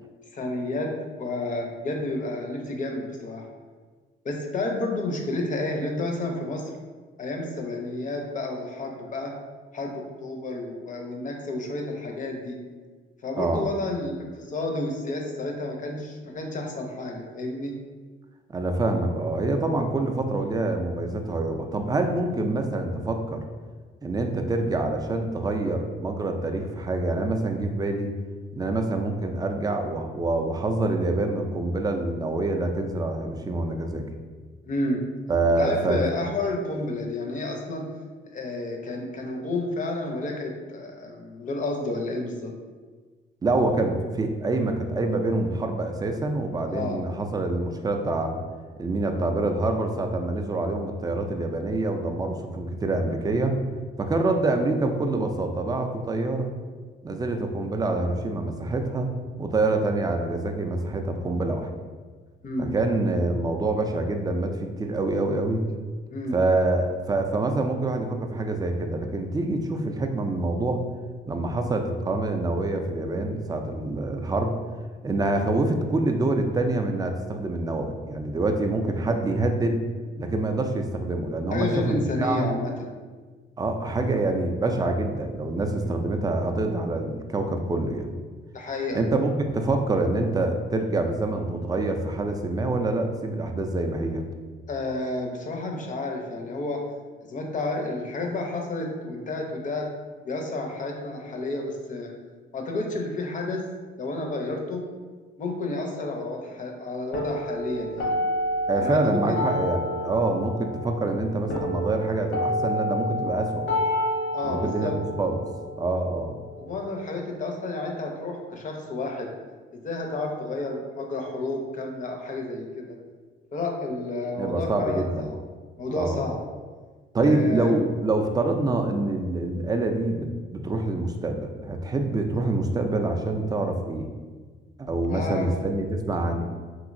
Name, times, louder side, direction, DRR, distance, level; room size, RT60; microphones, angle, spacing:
voice 1, 0.3-3.5 4.2-6.7 7.2-9.3 9.7-12.6 13.2-17.7 34.6-35.0 35.6-37.9 38.3-42.5 46.7-47.0 62.4-62.7 66.1-66.4 81.5-82.9 85.8-85.9 88.5-89.0 94.7-96.8 97.2-99.9 100.2-102.1 102.5-103.6 104.0-104.8 105.4-108.2 108.8-109.4 114.3-115.0 116.6-119.3 119.7-123.0 123.5-125.4 125.8-126.4 127.2-127.7 135.1-135.5, left 2 dB, 40° left, 2 dB, 0.6 m, -30 dB
voice 2, 13.4-13.7 18.5-23.4 24.0-28.1 28.6-34.0 35.3-36.0 43.4-48.3 48.8-53.6 54.0-56.5 57.0-59.1 59.4-61.7 62.6-65.6 66.3-70.8 71.3-74.5 75.0-79.8 80.2-82.5 83.6-88.1 88.9-94.2 108.7-113.7 114.4-115.5 115.8-116.4 124.4-125.3 125.9-126.3 127.1-134.1 134.8-136.5, right 2 dB, 20° right, 4 dB, 0.3 m, -26 dB
sound 1, 107.1-117.1, left 1 dB, 80° left, 0.9 m, -29 dB
3.0 x 2.7 x 2.5 m, 1.4 s
cardioid pair, 90°, 20 cm